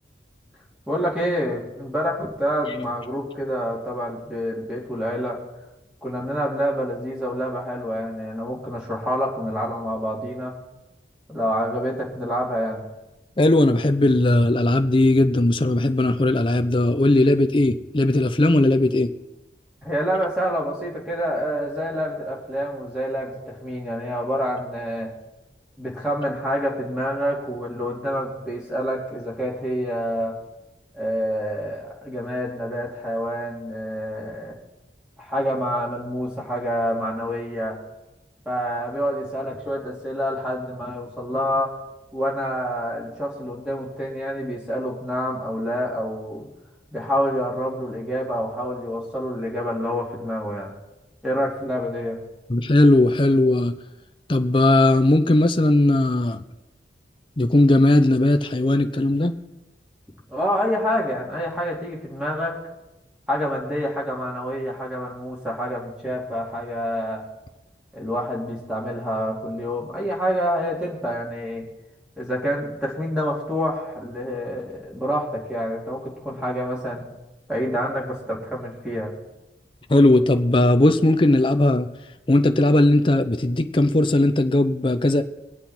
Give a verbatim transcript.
بقول لك ايه، امبارح كنت قاعد مع جروب كده تبع الب- البيت والعيلة. كنا بنلعب لعبة لذيذة ولعبة حلوة، يعني انا ممكن اشرحها لك ونلعبها مع بعضينا لو عجبتك نلعبها يعني. حلو، انا بحب ال- الالعاب دي جدا بصراحه. بحب انا حوار الالعاب ده. قول لي لعبه ايه؟ لعبه الافلام ولا لعبه ايه؟ هي لعبة سهلة بسيطة كده، آه، زي لعبة الافلام وزي لعبة التخمين. يعني هي عبارة عن آه، بتخمن حاجة في دماغك واللي قدامك بيسألك اذا كانت هي آه، جماد، نبات، حيوان، آه، حاجة مع ملموسة، حاجة معنوية. فبيقعد يسألك شوية أسئلة لحد ما يوصل لها، وأنا الشخص اللي قدامه التاني يعني بيسأله بنعم أو لا، أو بيحاول يقرب له الإجابة أو يحاول يوصله للإجابة اللي هو في دماغه يعني. إيه رأيك في اللعبة دي؟ حلو حلو. طب آه، ممكن مثلا آه، يكون جماد نبات حيوان الكلام ده. اه، اي حاجة يعني، اي حاجة تيجي في دماغك. حاجة مادية، حاجة معنوية، حاجة ملموسة، حاجة متشافة، حاجة الواحد بيستعملها كل يوم. اي حاجة هي تنفع يعني. اذا كان التخمين ده مفتوح ل- براحتك يعني. انت ممكن تكون حاجة مثلا بعيدة عنك بس انت بتخمن فيها. حلو. طب آه، بص، ممكن نلعبها وانت بتلعبها اللي انت بتديك كام فرصه اللي انت تجاوب كذا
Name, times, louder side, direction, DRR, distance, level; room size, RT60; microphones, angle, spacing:
voice 1, 0.9-5.4 6.0-10.6 11.3-12.8 19.8-25.1 25.8-30.4 30.9-34.6 35.2-37.8 38.5-41.7 42.1-46.5 46.9-50.7 51.2-52.2 60.3-62.6 63.3-67.2 67.9-71.7 72.2-77.1 77.5-79.1, equal, 5° right, -4 dB, 2.8 m, -27 dB
voice 2, 13.4-19.1 52.5-53.7 54.3-56.4 57.4-59.3 79.9-81.9 82.3-85.2, left 1 dB, 30° left, 8 dB, 0.6 m, -18 dB
22.5 x 8.1 x 4.4 m, 0.99 s
head